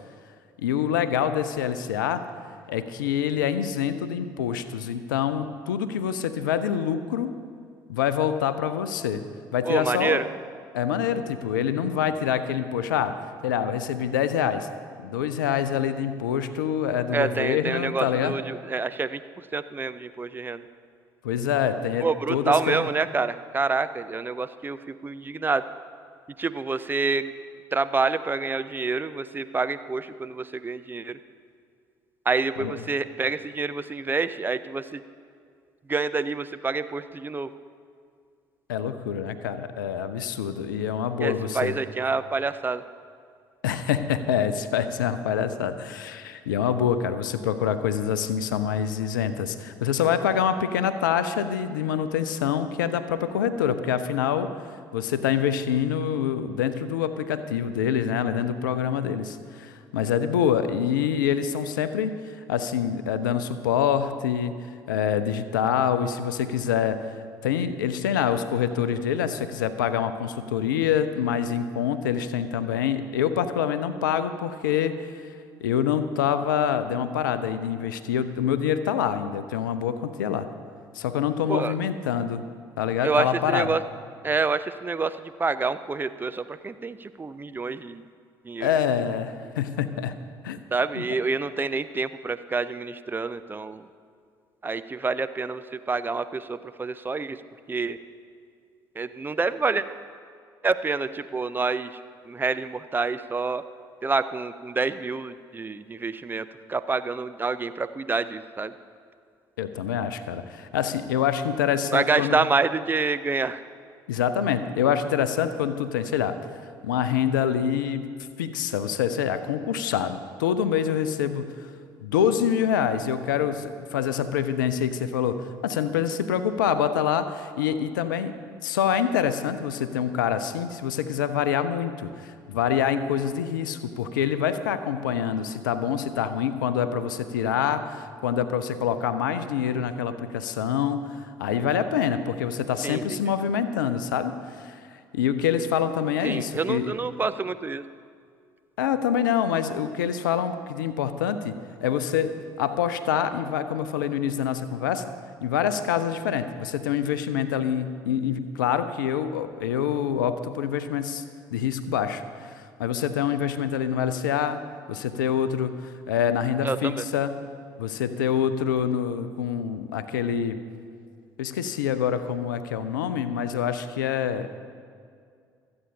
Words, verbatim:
E o legal desse L C A é que ele é isento de impostos. Então, tudo que você tiver de lucro vai voltar para você. Vai tirar Pô, só... maneiro. É maneiro, tipo, ele não vai tirar aquele imposto. Ah, sei lá, eu recebi dez reais. dois reais ali de imposto é do é, governo, tem, tem um negócio tá do, de, é, acho que é vinte por cento mesmo de imposto de renda. Pois é, tem... Pô, brutal mesmo, que... né, cara? Caraca, é um negócio que eu fico indignado. E tipo, você trabalha para ganhar o dinheiro, você paga imposto quando você ganha dinheiro. Aí depois você pega esse dinheiro e você investe, aí que você ganha dali, você paga imposto de novo. É loucura, né, cara? É absurdo. E é uma boa. Esse você... país aqui é uma palhaçada. Esse país é uma palhaçada. E é uma boa, cara, você procurar coisas assim que são mais isentas. Você só vai pagar uma pequena taxa de, de manutenção que é da própria corretora, porque afinal você está investindo dentro do aplicativo deles, né, dentro do programa deles. Mas é de boa. E eles são sempre assim, é, dando suporte é, digital. E se você quiser, tem, eles têm lá os corretores deles. Se você quiser pagar uma consultoria mais em conta, eles têm também. Eu particularmente não pago porque eu não estava, dei uma parada aí de investir, eu, o meu dinheiro está lá ainda, eu tenho uma boa quantia lá. Só que eu não estou movimentando, tá ligado? Eu, tá acho esse negócio, é, eu acho esse negócio de pagar um corretor só para quem tem tipo milhões de dinheiro. É. Sabe? E eu, eu não tenho nem tempo para ficar administrando, então aí que vale a pena você pagar uma pessoa para fazer só isso, porque não deve valer a pena, tipo, nós, réis mortais, só... sei lá, com, com dez mil de, de investimento, ficar pagando alguém para cuidar disso, sabe? Eu também acho, cara. Assim, eu acho interessante... Vai gastar quando... mais do que ganhar. Exatamente. Eu acho interessante quando tu tem, sei lá, uma renda ali fixa, você, sei lá, concursado. Todo mês eu recebo doze mil reais e eu quero fazer essa previdência aí que você falou. Mas você não precisa se preocupar, bota lá. E, e também só é interessante você ter um cara assim se você quiser variar muito. Variar em coisas de risco, porque ele vai ficar acompanhando se está bom, se está ruim, quando é para você tirar, quando é para você colocar mais dinheiro naquela aplicação, aí vale a pena, porque você está sempre sim, sim. se movimentando, sabe? E o que eles falam também é sim, isso. Eu, que... não, eu não faço muito isso. É, eu também não, mas o que eles falam que de importante é você apostar, em, como eu falei no início da nossa conversa, em várias casas diferentes. Você tem um investimento ali, em, em, claro que eu, eu opto por investimentos de risco baixo, mas você tem um investimento ali no L C A, você tem outro é, na renda eu fixa, também. Você tem outro no, com aquele... Eu esqueci agora como é que é o nome, mas eu acho que é...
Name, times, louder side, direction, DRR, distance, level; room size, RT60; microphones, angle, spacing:
voice 1, 0.6-2.2 2.7-7.3 7.9-9.2 9.5-10.2 10.7-13.1 13.4-14.7 15.0-18.4 21.2-22.9 32.6-32.7 38.7-41.8 43.6-54.5 54.9-64.5 64.9-67.0 67.4-75.1 75.6-80.5 80.9-82.4 82.8-83.7 88.6-90.2 90.4-90.6 91.0-91.1 109.6-112.4 114.1-116.4 116.8-118.1 118.4-121.5 122.0-128.3 128.6-144.8 145.1-146.9 148.8-152.3 152.6-155.0 155.4-161.2 161.5-162.5 162.8-164.6 164.9-167.4 167.8-170.6 171.4-174.5, left 9 dB, 70° left, 13 dB, 0.5 m, -26 dB
voice 2, 9.6-10.3 17.1-20.7 22.0-25.7 26.4-27.4 27.7-31.2 32.3-35.0 35.9-37.5 41.2-42.8 81.5-81.8 83.0-83.8 84.2-88.0 88.4-88.7 90.7-93.9 94.6-97.4 97.7-98.0 99.0-99.8 100.6-102.0 102.3-103.6 104.0-108.7 111.9-113.6 142.8-143.2 146.2-147.8 166.6-167.1, right 4 dB, 20° right, 12 dB, 0.4 m, -27 dB
25.5 x 8.7 x 2.8 m, 2.2 s
figure-of-eight pair, 50°, 11 cm